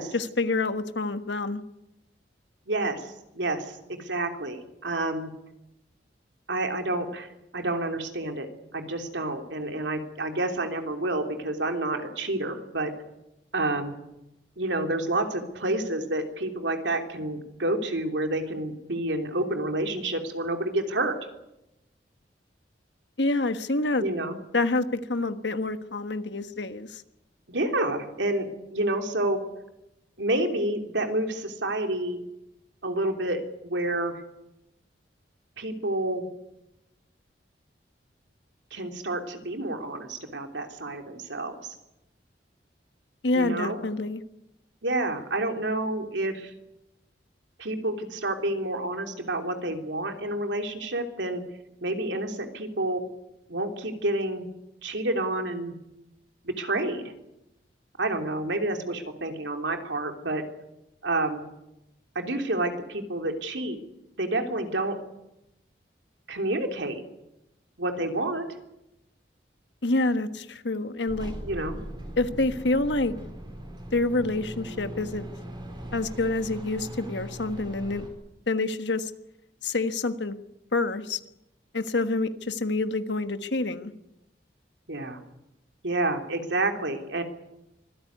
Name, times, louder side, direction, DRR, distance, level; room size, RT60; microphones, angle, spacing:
voice 1, 0.1-1.6 23.2-24.0 24.5-27.0 43.2-44.2 69.8-71.3 72.2-73.1 73.9-75.3 75.9-78.1 78.5-79.1 79.6-80.3 80.7-81.2 81.7-83.9, left 2 dB, 80° left, 10 dB, 1.5 m, -27 dB
voice 2, 2.7-5.3 6.5-12.9 13.5-13.9 14.6-21.2 24.0-24.4 27.5-29.4 30.2-32.2 32.8-34.2 35.6-36.3 38.7-41.7 43.3-43.8 44.8-46.5 47.6-51.4 51.8-53.0 53.5-54.5 54.8-55.7 56.4-57.1 58.0-60.4 61.0-61.4 62.1-63.8 64.2-65.0 66.3-67.0 67.8-68.5 71.4-71.8 84.9-85.2 85.8-87.2, right 2 dB, 90° right, 5 dB, 3.2 m, -29 dB
sound 1, 71.1-78.1, right 1 dB, 25° right, 5.0 m, -40 dB
25.0 x 16.5 x 9.5 m, 0.91 s
head